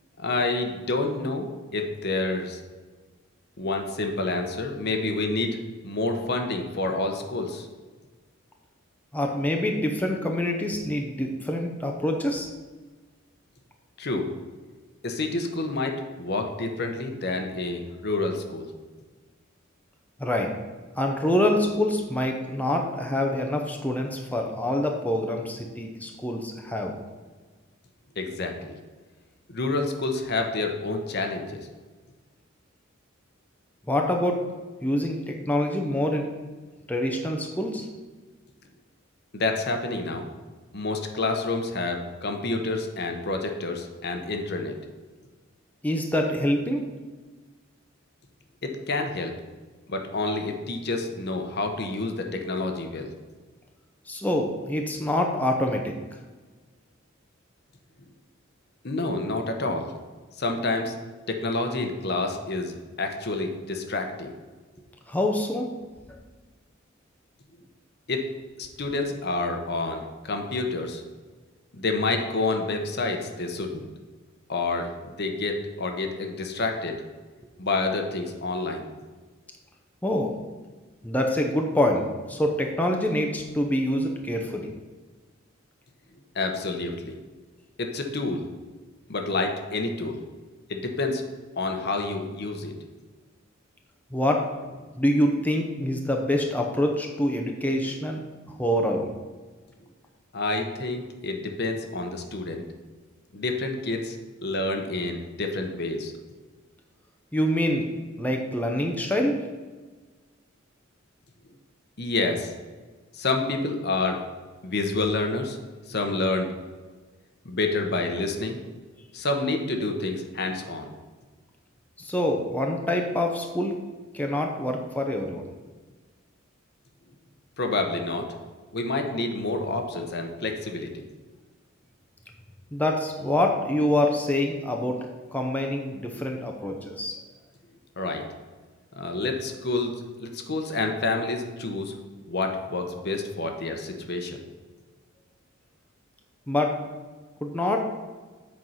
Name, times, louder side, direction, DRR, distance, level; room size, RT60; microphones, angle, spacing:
voice 1, 0.2-2.6 3.6-5.6 5.8-7.7 14.0-14.3 15.0-18.7 28.2-28.8 29.5-31.7 39.3-40.3 40.7-44.7 48.6-49.3 49.9-53.1 58.8-59.9 60.4-60.9 61.3-64.3 68.1-68.2 68.6-71.0 71.7-73.9 74.5-74.9 75.2-77.0 77.6-78.9 86.3-87.2 87.8-88.5 89.1-90.2 90.7-91.2 91.6-92.7 100.3-102.6 103.3-104.2 104.4-106.1 112.0-112.5 113.1-114.2 114.6-115.6 115.9-116.5 117.4-118.6 119.1-120.9 127.6-128.3 128.7-130.9 138.0-138.2 139.0-139.9 140.2-142.0 142.3-144.4, left 2 dB, 55° left, 4 dB, 0.9 m, -28 dB
voice 2, 9.1-12.5 20.2-20.5 21.0-27.0 33.9-34.4 34.8-36.3 36.9-37.9 45.8-46.8 54.1-56.0 65.1-65.7 80.0-80.4 81.0-84.7 94.1-94.4 95.0-98.2 98.6-99.1 107.3-107.9 108.2-109.4 122.0-123.7 124.1-125.5 132.7-135.0 135.3-137.2 146.5-146.8 147.4-147.8, left 1 dB, 10° left, 1 dB, 0.7 m, -25 dB
7.8 x 4.6 x 5.6 m, 1.3 s
head